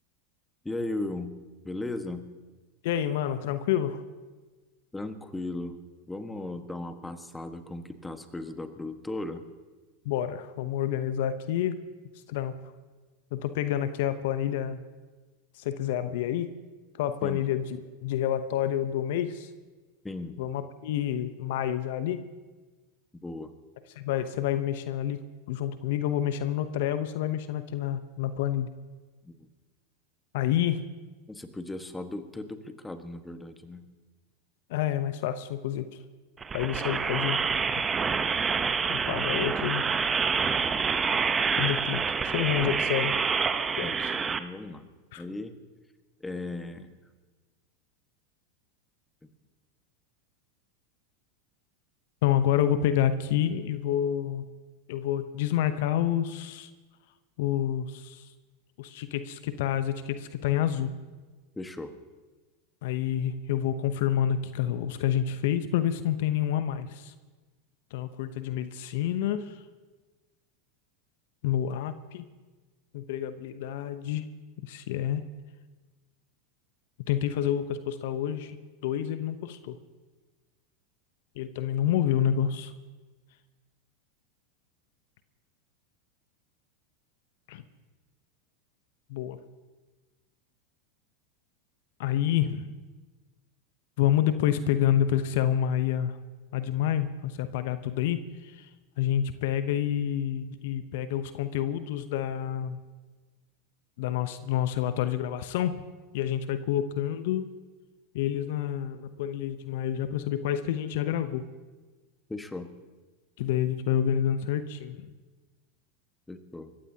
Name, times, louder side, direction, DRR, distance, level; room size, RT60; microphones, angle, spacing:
voice 1, 0.6-1.4 1.6-2.2 4.9-5.8 6.1-9.4 17.2-17.4 20.0-20.4 23.2-23.5 29.2-29.5 31.3-33.9 43.8-44.0 44.4-44.8 45.2-45.6 46.2-46.9 61.5-61.9 112.3-112.7 116.3-116.7, left 2 dB, 10° left, 8 dB, 1.4 m, -36 dB
voice 2, 2.8-4.0 10.0-11.8 12.3-12.5 13.3-14.8 15.5-16.5 17.0-17.7 18.0-19.5 20.4-22.2 24.0-25.2 25.5-28.7 30.3-30.8 34.7-35.9 36.5-37.4 38.9-39.8 41.5-43.1 43.8-44.1 45.1-45.2 52.2-54.4 54.9-56.7 57.4-58.3 58.8-60.9 62.8-67.1 67.9-69.6 71.4-72.2 72.9-74.2 74.6-75.2 77.1-78.6 78.8-79.8 81.4-82.7 87.5-87.6 89.1-89.4 92.0-92.7 94.0-96.2 96.5-98.7 99.0-102.8 104.0-105.8 106.1-107.5 108.1-111.5 113.4-115.1, left 10 dB, 65° left, 12 dB, 0.8 m, -28 dB
sound 1, 36.4-44.4, right 5 dB, 25° right, 0.8 m, -27 dB
29.0 x 15.0 x 2.9 m, 1.3 s
hypercardioid pair, 90°, 0 cm